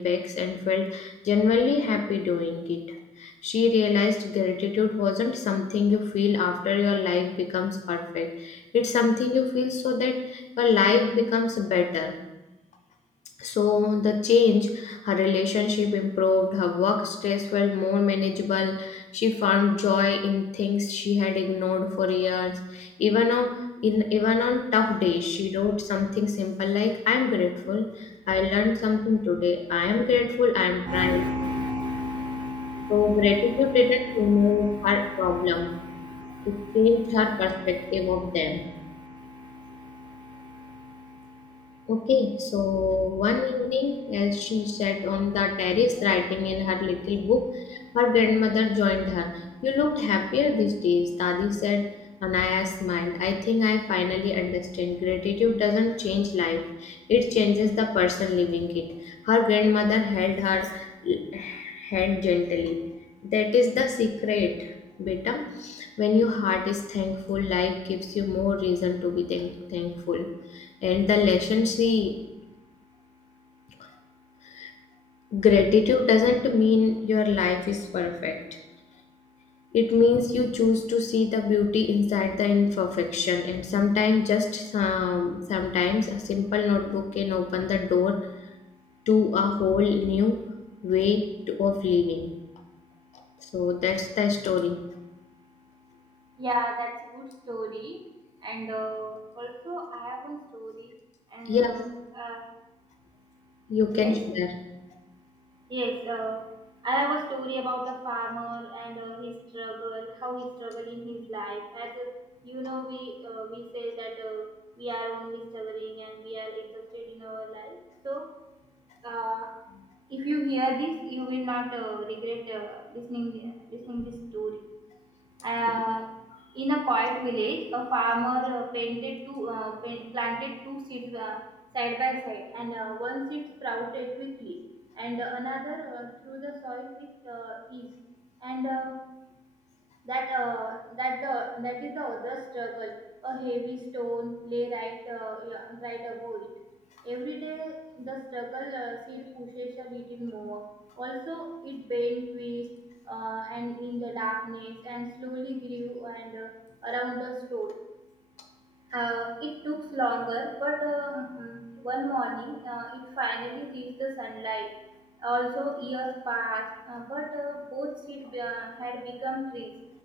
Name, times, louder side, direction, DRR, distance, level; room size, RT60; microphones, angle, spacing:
voice 1, 0.0-2.8 3.2-12.2 13.4-31.2 32.9-35.7 36.5-38.6 41.9-51.8 52.2-62.8 63.3-64.7 65.0-72.2 74.4-74.7 75.3-78.4 79.7-88.2 89.1-90.4 90.8-92.3 93.4-94.8 101.5-101.7 103.7-104.5, left 5 dB, 75° left, 6 dB, 0.5 m, -24 dB
voice 2, 30.8-41.9 44.3-44.8 47.9-48.0 96.4-98.0 98.4-100.9 101.3-102.4 103.9-104.2 105.7-106.4 106.8-112.1 112.4-114.4 114.8-117.8 118.0-118.3 119.0-119.5 120.1-124.6 125.4-126.1 126.5-131.4 131.7-134.5 134.9-137.9 138.4-138.9 140.0-142.9 143.2-146.5 147.0-150.6 151.0-152.7 153.1-156.5 156.8-157.7 158.9-164.7 165.2-169.7, right 1 dB, 40° right, 1 dB, 1.4 m, -33 dB
5.9 x 5.7 x 3.5 m, 1.0 s
cardioid pair, 80°, 12 cm